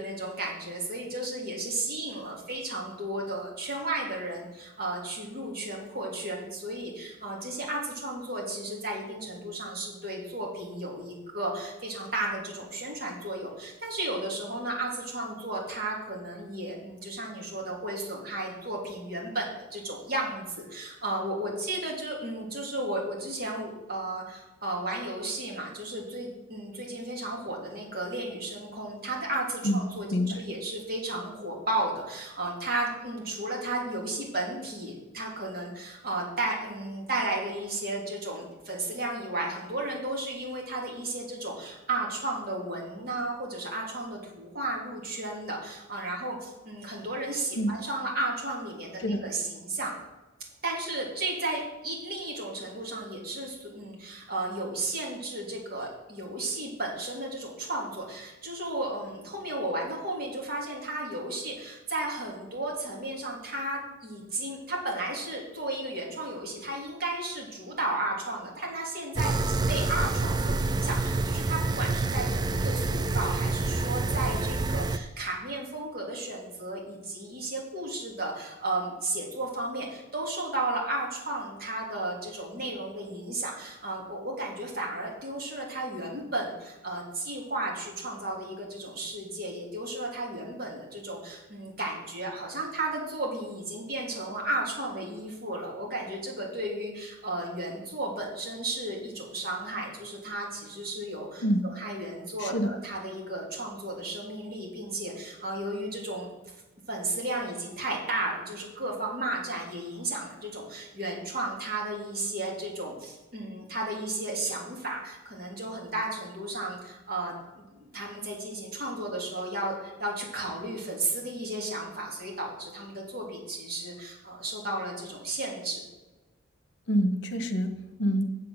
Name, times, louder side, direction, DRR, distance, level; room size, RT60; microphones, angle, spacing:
voice 1, 0.0-30.1 30.4-49.9 50.6-106.3 106.9-125.8, right 2 dB, 50° right, -2 dB, 3.1 m, -34 dB
voice 2, 30.1-30.4 47.6-47.8 49.0-49.2 101.4-101.6 102.4-102.7 126.9-128.2, equal, 65° left, 8 dB, 0.9 m, -27 dB
Shadow Maker - Cellar, 69.2-75.0, right 2 dB, 20° right, 0.3 m, -27 dB
8.5 x 7.5 x 6.6 m, 1.1 s
head